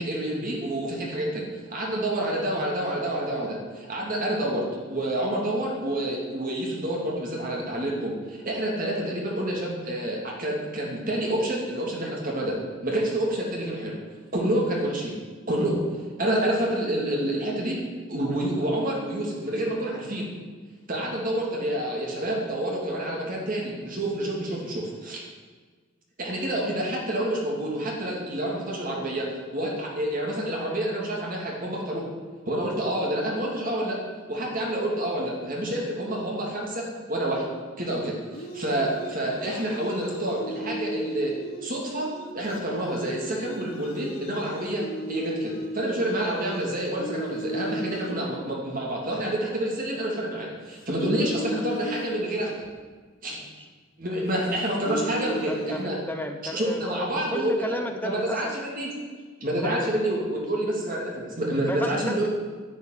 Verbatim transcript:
اير بي ام بي وفاتحين حاجات تانية. قعدنا ندور على ده وعلى ده وعلى ده وعلى ده وعلى ده. قعدنا، انا دورت وعمر دور و... ويوسف دور برضو بالذات على على لين ام. احنا الثلاثه تقريبا قلنا يا شباب آه، كان كان تاني اوبشن الاوبشن اللي احنا اخترناه ده، ما كانش في اوبشن تاني غيره حلو. كلهم كانوا وحشين كلهم. انا انا اخترت ال... ال... ال- الحته دي، و... وعمر ويوسف من غير ما نكون عارفين. فقعدنا ندور، طب يا يا شباب دوروا كمان على مكان تاني، نشوف نشوف نشوف نشوف. احنا كده او كده حتى لو انا مش موجود، وحتى لو لو انا ما اختارش العربيه و... يعني مثلا العربيه انا مش عارف عنها حاجه، هم اختاروها وانا قلت اه ولا لا، ما قلتش اه ولا لا. وحتى يا عم لو قلت اه ولا لا هي مش هيفرق، هم هم خمسه وانا واحد، كده او كده. ف... فاحنا حاولنا نختار الحاجه اللي صدفه احنا اخترناها زي السكن وال- والبيت، انما العربيه هي جت كده. فانا مش فارق معايا العربيه عامله ازاي ولا السكن عامل ازاي، اهم حاجه ان احنا كنا م- م- مع بعض. لو احنا قاعدين تحت بير السلم انا مش فارق معايا. فما تقوليش اصل احنا اخترنا حاجه من غير احنا، م- ما احنا ما اخترناش حاجه من غير تم- احنا. تمام ش- تم- شفنا مع بعض كل و... كلامك ده فما تزعلش للاسف. مني، ما تزعلش مني وت- وتقول لي بس اسمعني، افهم اسم... ما ما ما ينفعش تزعلش مني.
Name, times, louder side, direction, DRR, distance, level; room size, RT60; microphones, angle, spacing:
voice 1, 0.0-4.6 4.9-14.0 14.3-15.1 15.5-15.8 16.2-17.8 18.1-20.3 20.9-25.2 26.2-32.1 32.5-34.0 34.3-37.4 37.8-41.3 41.6-42.1 42.3-52.5 53.2-53.4 54.0-56.0 56.5-57.7 58.0-58.9 59.4-62.3, right 1 dB, 40° right, -2 dB, 2.9 m, -28 dB
sound 1, 38.3-48.7 49.2-49.3 50.8-52.7 54.5-55.9, right 1 dB, 70° left, 1.6 m, -36 dB
voice 2, 55.5-58.4 59.6-59.8 61.7-62.3, left 1 dB, 10° left, 4 dB, 1.1 m, -33 dB
10.5 x 8.1 x 9.3 m, 1.5 s
head